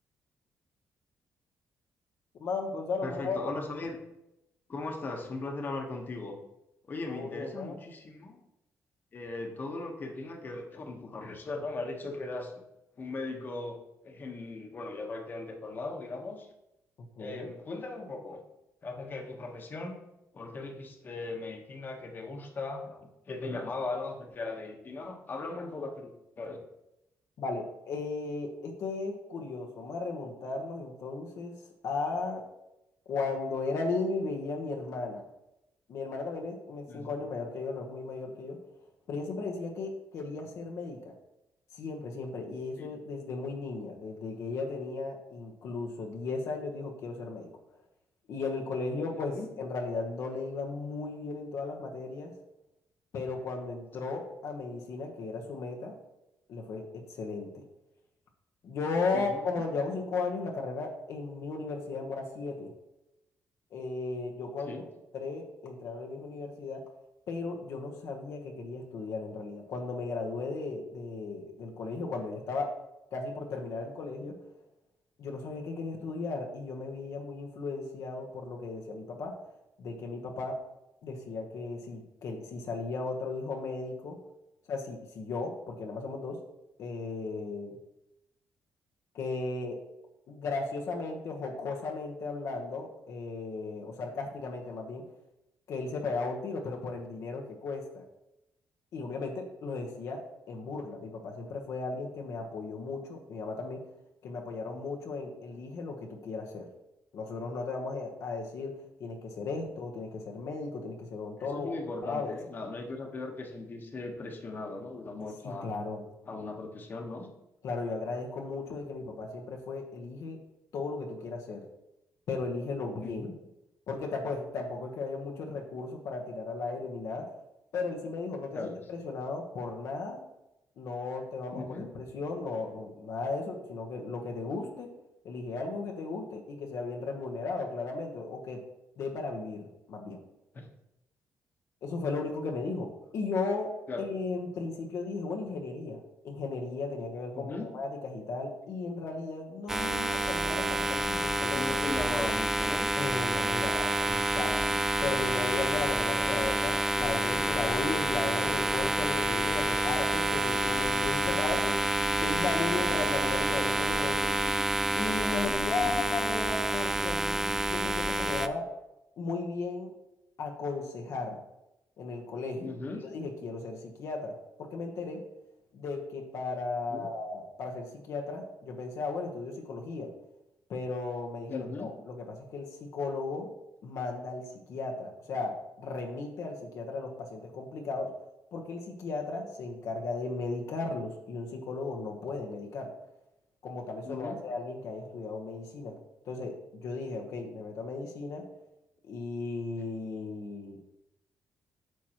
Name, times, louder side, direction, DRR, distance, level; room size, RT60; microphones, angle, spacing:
voice 1, 2.4-3.5 7.1-7.8 17.2-17.5 27.4-31.5 31.8-32.4 33.1-35.2 35.9-38.6 39.1-41.1 41.8-47.5 48.3-52.3 53.1-56.0 56.5-57.6 58.6-62.7 63.7-64.8 65.1-66.8 67.3-72.7 73.1-74.4 75.2-79.3 79.8-80.6 81.0-84.2 84.7-86.4 86.8-87.8 89.1-89.8 90.3-95.0 95.7-98.0 98.9-103.8 104.2-106.7 107.1-111.7 112.0-112.3 115.4-116.0 117.6-120.4 120.7-121.6 122.3-123.3 123.9-127.3 127.7-130.2 130.8-134.9 135.2-138.6 139.0-140.2 141.8-143.7 144.0-151.7 153.0-164.3 164.9-168.7 169.2-169.9 170.4-171.4 172.0-172.7 173.0-175.2 175.7-180.1 180.7-183.5 183.8-188.1 188.5-192.9 193.6-196.0 196.3-198.4 199.1-200.9, left 3 dB, 70° left, 1 dB, 1.1 m, -35 dB
voice 2, 3.0-4.0 4.7-6.3 6.9-8.4 9.1-12.6 13.0-13.8 14.0-16.5 17.2-18.4 18.8-20.0 20.3-26.6 36.9-37.1 42.8-42.9 49.3-49.5 53.9-54.0 59.1-59.4 64.7-64.8 111.4-115.7 116.2-117.3 123.0-123.3 128.5-128.8 131.5-131.9 140.5-140.7 143.9-144.0 147.3-147.6 151.5-152.9 172.6-173.0 176.9-177.1 181.5-181.9 194.0-194.4, left 3 dB, 35° left, 3 dB, 1.2 m, -38 dB
sound 1, 149.7-168.5, right 1 dB, 10° right, 0.4 m, -28 dB
9.2 x 6.0 x 3.0 m, 0.90 s
cardioid pair, 125°, 5 cm